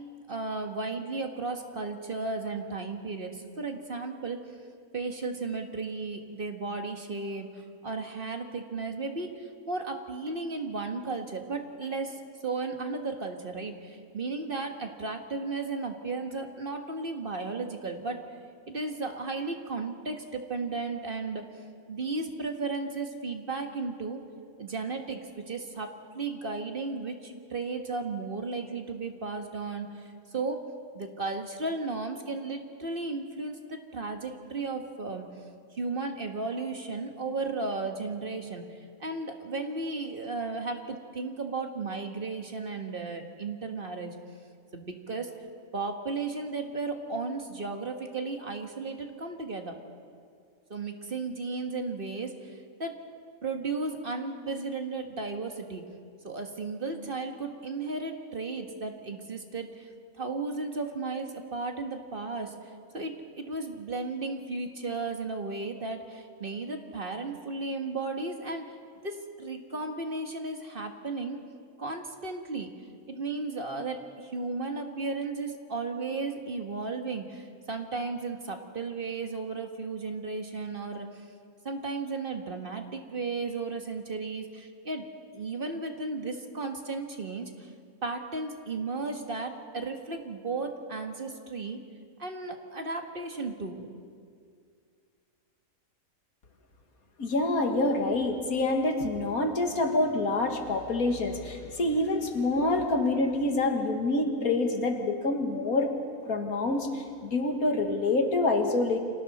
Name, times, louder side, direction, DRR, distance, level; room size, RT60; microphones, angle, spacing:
voice 1, 0.3-4.4 4.9-18.2 18.7-21.5 21.9-24.2 24.6-30.1 30.3-30.6 30.9-35.2 35.7-44.2 44.7-45.3 45.7-49.8 50.7-53.0 53.4-55.8 56.2-59.9 60.2-62.6 62.9-68.6 69.0-71.4 71.8-72.7 73.1-81.1 81.7-85.1 85.3-87.7 88.0-91.8 92.2-93.9, right 3 dB, 40° right, 4 dB, 1.6 m, -34 dB
voice 2, 97.2-105.9 106.2-109.0, left 2 dB, 90° left, 4 dB, 2.3 m, -27 dB
30.0 x 25.5 x 4.2 m, 2.2 s
omnidirectional pair, 1.5 m